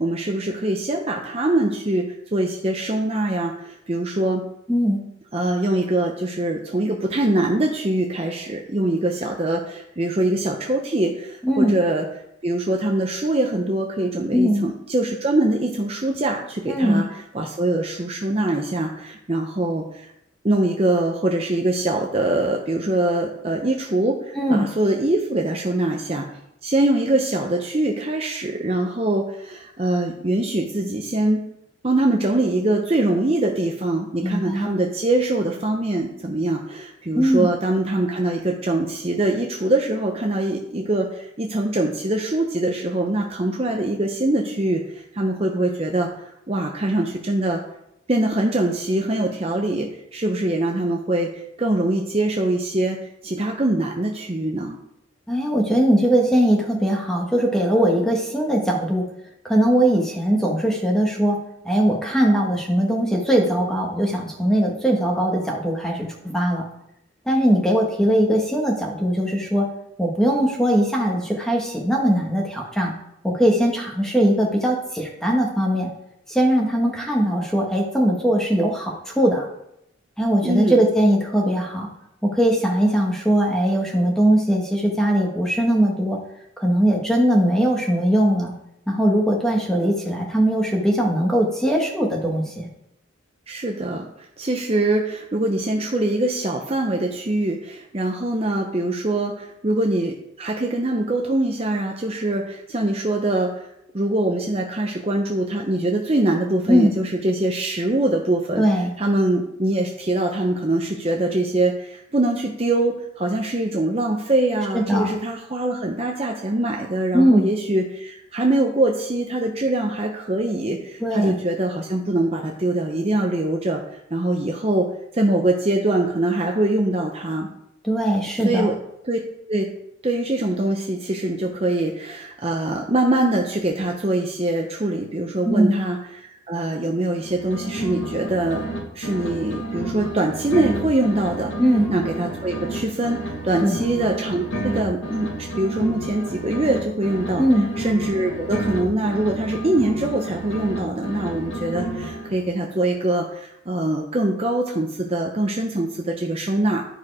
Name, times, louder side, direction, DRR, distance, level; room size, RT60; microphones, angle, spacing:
voice 1, 0.0-4.4 5.3-12.0 12.4-20.1 20.4-26.3 26.6-31.4 31.8-47.6 48.1-53.0 53.2-54.8 80.4-80.8 93.5-127.5 128.4-128.7 129.0-129.2 129.5-129.7 130.0-138.6 138.9-141.5 141.9-147.4 147.8-156.8, right 1 dB, 30° right, 1 dB, 0.7 m, -23 dB
voice 2, 4.7-5.0 11.4-11.7 14.3-14.7 16.7-17.0 24.3-24.7 34.2-34.8 37.1-37.5 55.3-59.0 59.4-61.4 61.6-66.6 67.3-69.7 70.0-72.9 73.2-75.9 76.3-79.5 80.2-81.9 82.2-86.2 86.6-88.5 88.9-92.7 106.7-106.9 108.6-108.9 114.7-115.1 117.1-117.5 121.0-121.4 127.8-128.7 135.4-135.8 141.5-141.9 143.6-143.9 147.4-147.7, equal, 5° left, -1 dB, 1.4 m, -20 dB
sound 1, 137.1-138.8 139.0-142.8 143.0-146.8 147.0-150.8 151.0-152.4, right 1 dB, 75° left, 2.2 m, -30 dB
12.0 x 4.7 x 4.8 m, 0.81 s
head